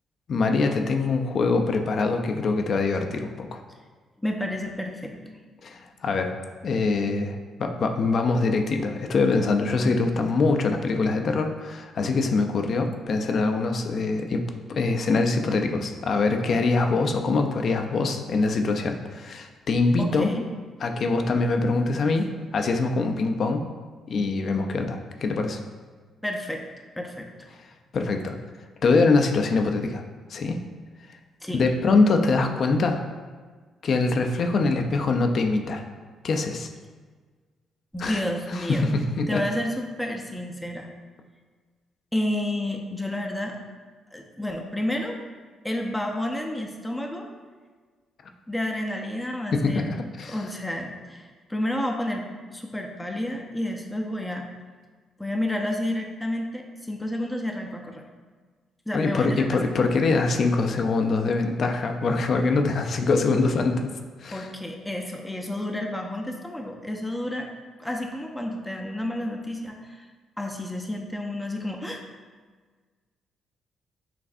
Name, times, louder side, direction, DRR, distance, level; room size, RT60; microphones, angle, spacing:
voice 1, 0.3-3.6 5.6-6.4 6.6-14.5 14.7-20.3 20.8-23.6 24.1-25.6 27.9-28.4 28.8-30.0 30.3-30.6 31.5-33.0 33.8-35.8 36.2-36.7 38.0-38.2 38.5-39.4 49.5-50.4 58.9-63.9 64.2-64.5, left 3 dB, 55° left, 4 dB, 0.5 m, -24 dB
voice 2, 4.2-5.9 20.0-20.5 26.2-26.6 27.0-27.3 31.4-31.6 37.9-38.9 39.3-40.9 42.1-43.6 44.1-45.1 45.6-47.3 48.5-49.9 50.3-54.5 55.2-58.0 58.9-59.6 64.3-67.5 67.8-70.1 70.4-72.0, left 1 dB, 5° left, 1 dB, 0.5 m, -30 dB
5.8 x 3.2 x 2.6 m, 1.4 s
cardioid pair, 90°, 0 cm